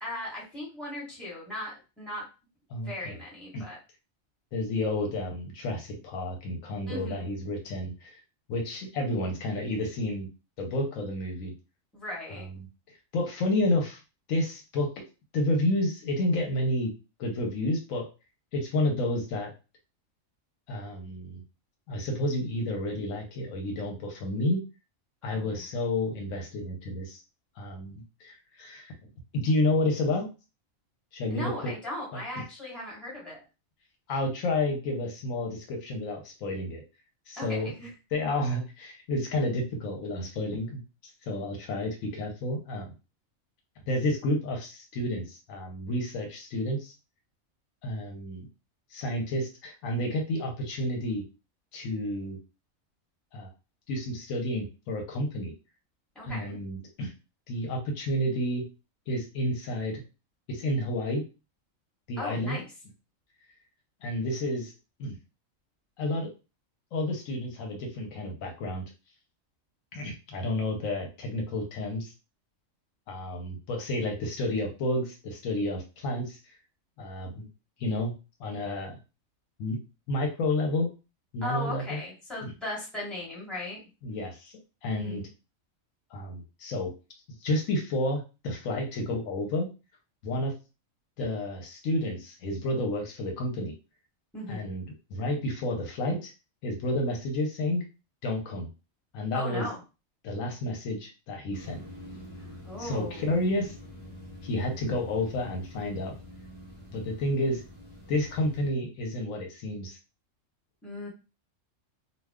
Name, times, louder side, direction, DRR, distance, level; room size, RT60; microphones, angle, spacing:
voice 1, 0.0-2.2 2.8-3.8 6.9-7.3 11.9-12.4 25.3-25.6 31.3-33.4 37.4-37.9 56.1-56.6 62.2-62.7 81.4-83.8 84.9-85.2 94.3-94.7 99.3-99.8 102.4-103.2 110.8-111.1, left 1 dB, ahead, -6 dB, 1.3 m, -38 dB
voice 2, 2.7-3.2 3.5-3.6 4.5-8.2 8.5-10.3 10.6-11.5 12.3-12.7 13.1-14.0 14.3-14.9 15.3-16.9 17.2-18.1 18.5-19.5 20.7-21.4 21.9-24.6 25.2-27.2 27.6-28.9 29.3-30.3 31.1-31.7 32.1-32.2 34.1-36.8 37.3-37.7 38.1-40.8 41.2-42.9 43.9-46.9 47.8-48.5 48.9-51.2 51.7-52.4 53.3-53.5 53.9-55.5 56.2-57.1 57.5-58.6 59.1-60.0 60.5-61.2 62.1-62.6 64.0-64.7 65.0-65.1 66.0-66.3 66.9-68.8 69.9-72.1 73.1-76.4 77.0-77.5 77.8-78.1 78.4-79.0 79.6-79.8 80.1-80.9 81.3-82.0 82.4-82.5 84.0-84.5 84.8-85.2 86.1-86.9 87.4-89.7 90.2-90.5 91.2-93.7 94.5-94.8 95.1-96.3 96.6-97.8 98.2-98.7 99.1-99.7 100.2-101.8 102.8-103.8 104.4-106.1 106.9-107.6 108.1-110.0, left 1 dB, 80° left, 2 dB, 1.1 m, -30 dB
sound 1, 101.5-108.7, left 1 dB, 30° right, 0.6 m, -46 dB
2.3 x 2.3 x 3.4 m, 0.30 s
omnidirectional pair, 1.4 m